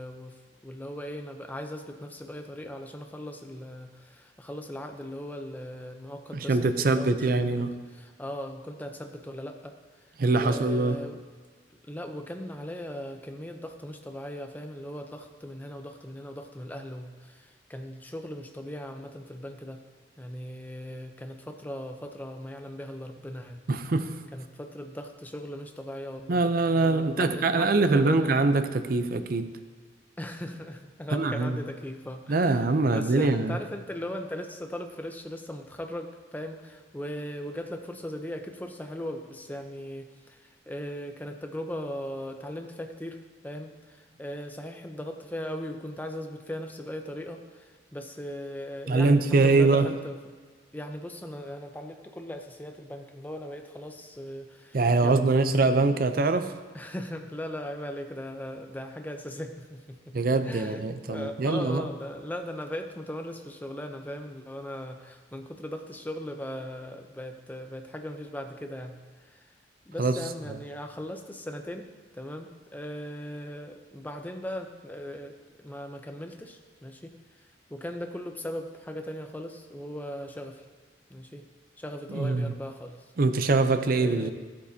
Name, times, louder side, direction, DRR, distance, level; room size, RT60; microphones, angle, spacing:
voice 1, 0.0-9.8 10.3-11.2 11.9-19.8 20.2-23.6 24.3-26.4 26.7-28.3 30.2-50.1 50.7-55.7 56.7-60.1 60.4-69.0 69.2-69.5 69.9-71.9 72.1-77.2 77.7-80.6 81.1-81.4 81.8-83.1 84.0-84.3, equal, 10° left, 5 dB, 0.6 m, -38 dB
voice 2, 6.3-7.7 10.2-11.0 23.7-24.2 26.3-29.5 31.1-31.6 32.3-33.6 48.9-49.9 54.7-56.5 60.1-61.8 70.0-70.2 82.1-82.5 83.2-84.3, right 3 dB, 55° right, 10 dB, 0.5 m, -23 dB
12.5 x 8.5 x 2.8 m, 1.5 s
head